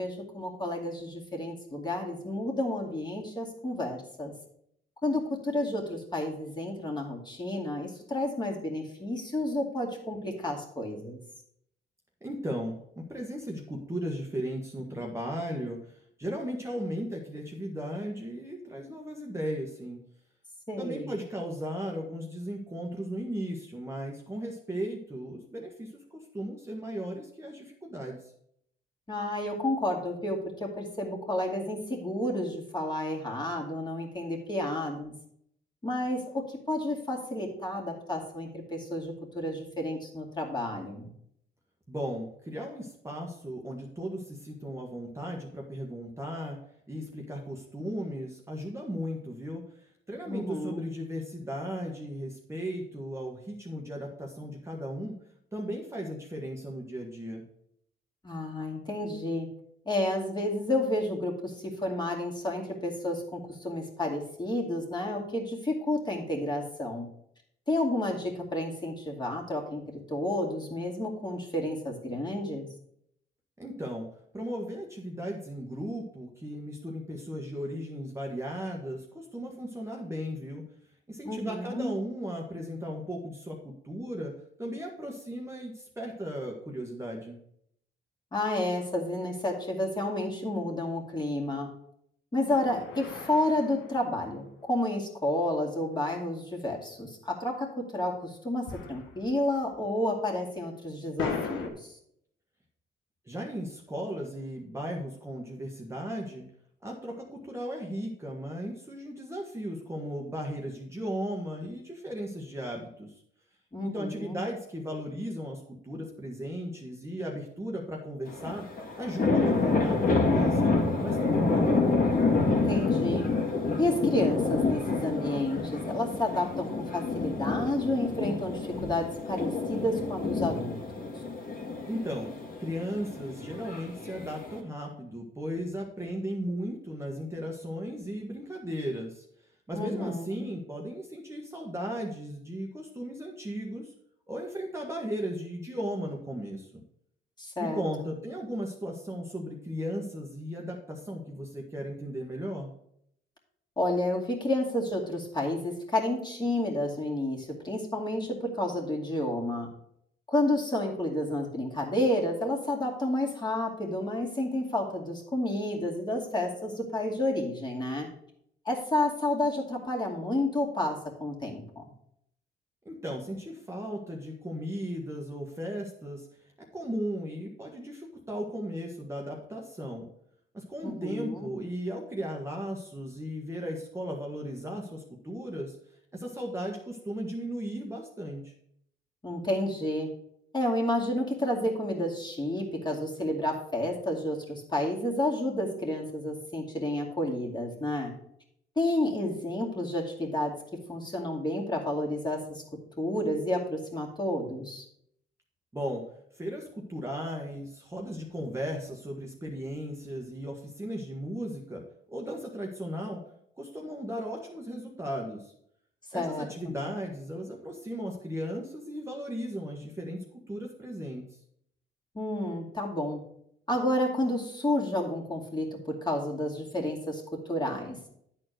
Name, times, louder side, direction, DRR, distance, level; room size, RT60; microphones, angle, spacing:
voice 1, 0.0-4.3 5.0-11.2 20.7-21.1 29.1-35.1 35.8-41.1 50.2-50.8 58.2-59.5 59.9-67.1 67.7-69.8 70.1-72.7 81.2-81.9 88.3-91.7 92.3-101.9 113.7-114.4 122.4-123.3 123.8-131.1 139.7-140.4 147.4-148.1 153.8-159.7 160.3-168.1 168.7-171.8 180.8-181.5 189.2-190.1 190.5-198.1 198.8-200.6 200.9-202.6 203.0-204.8 216.1-216.8 222.1-223.2 223.7-227.2 227.5-228.0, left 1 dB, 20° left, -1 dB, 2.4 m, -31 dB
voice 2, 12.2-20.0 20.8-28.2 41.9-46.6 46.9-55.1 55.5-57.4 73.6-74.1 74.3-80.6 81.1-84.3 84.6-87.4 103.3-106.4 106.8-113.1 113.8-118.6 119.0-121.8 131.9-132.3 132.6-139.2 139.7-143.9 144.3-146.8 147.6-152.7 172.8-176.3 176.7-180.1 180.5-185.7 186.1-188.5 205.7-206.0 206.3-211.8 212.1-213.2 213.6-215.5 216.1-221.2, equal, 15° right, -1 dB, 1.5 m, -36 dB
sound 1, 92.5-94.9 98.7-99.4 99.7-99.8 101.2-101.7, left 5 dB, 90° left, 1.4 m, -38 dB
sound 2, 118.3-134.6, left 3 dB, 45° left, 2.1 m, -28 dB
9.7 x 4.4 x 6.5 m, 0.70 s
cardioid pair, 90°, 20 cm